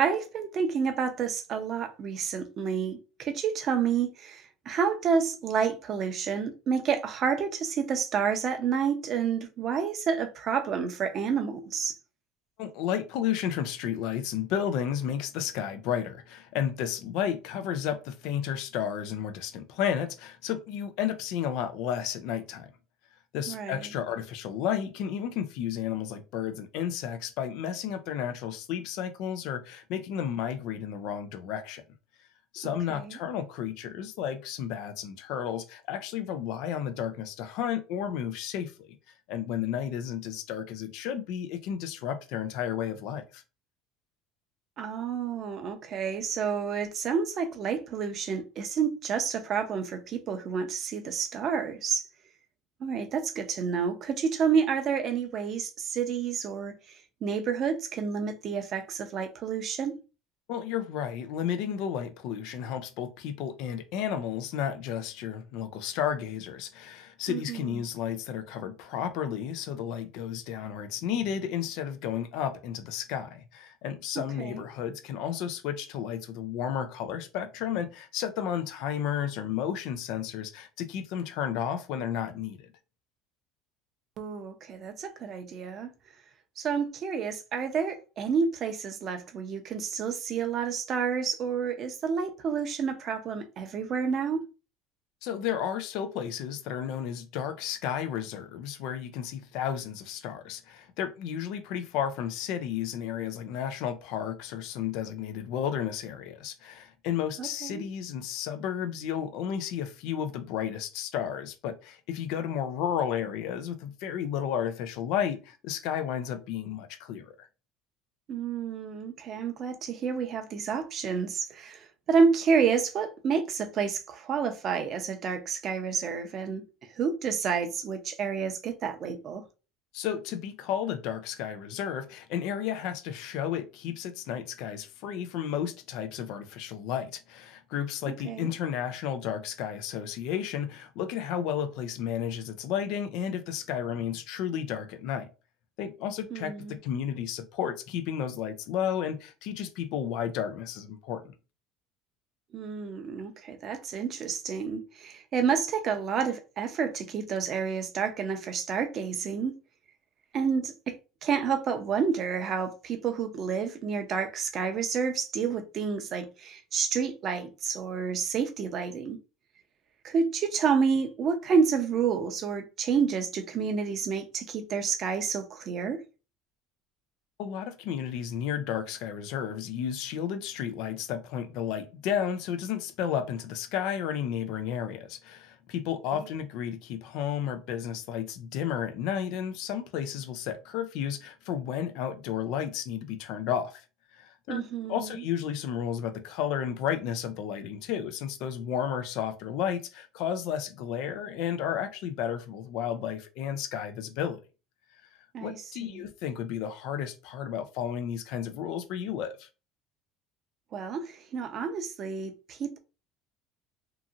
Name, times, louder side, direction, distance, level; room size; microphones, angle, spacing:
voice 1, 0.0-12.0 23.5-23.9 32.6-33.1 44.8-52.0 52.8-56.7 57.2-60.0 67.3-67.8 74.2-74.6 84.2-85.9 86.6-94.4 107.4-107.8 118.3-126.6 127.0-129.4 138.1-138.5 146.3-146.8 152.5-159.5 160.3-160.9 161.2-169.2 170.0-176.0 186.1-186.2 194.5-195.2 205.3-206.0 210.7-212.8, right 6 dB, 50° right, 0.7 m, -29 dB
voice 2, 12.6-22.7 23.3-31.8 32.5-38.9 39.3-43.4 60.5-82.7 95.2-117.3 129.9-145.3 145.8-151.3 177.4-193.8 194.1-194.6 194.9-204.4 205.4-209.5, left 9 dB, 70° left, 0.4 m, -32 dB
2.8 x 2.6 x 2.4 m
supercardioid pair, 95°, 0 cm